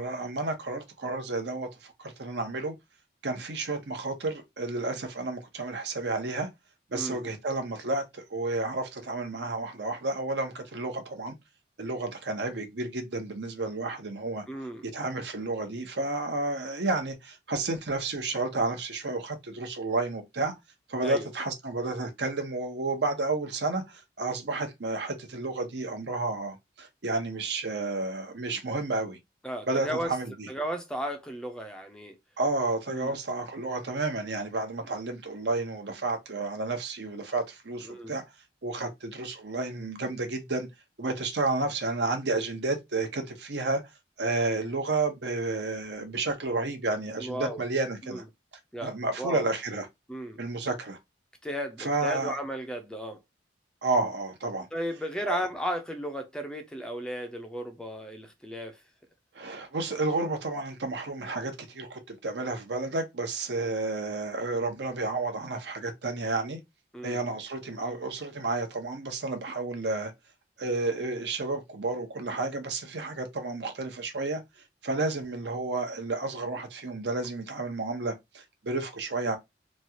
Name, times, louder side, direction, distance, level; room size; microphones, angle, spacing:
voice 1, 0.0-2.7 3.2-6.5 6.9-11.3 11.8-14.4 14.8-20.5 20.9-29.2 29.7-30.5 32.4-38.2 38.6-40.7 41.0-43.8 44.2-48.2 48.8-49.8 50.4-51.0 51.8-52.3 53.8-54.7 55.2-55.4 59.3-66.6 67.0-70.1 70.6-74.4 74.8-79.4, right 2 dB, 70° right, 0.8 m, -31 dB
voice 2, 6.9-7.2 14.5-14.8 21.0-21.3 29.4-30.1 30.5-32.1 32.9-33.1 37.8-38.2 47.2-47.6 48.0-48.2 48.7-48.9 49.2-49.5 50.1-50.4 51.4-53.2 54.7-58.8 66.9-67.3, equal, 5° left, 0.5 m, -34 dB
3.0 x 2.3 x 2.7 m
head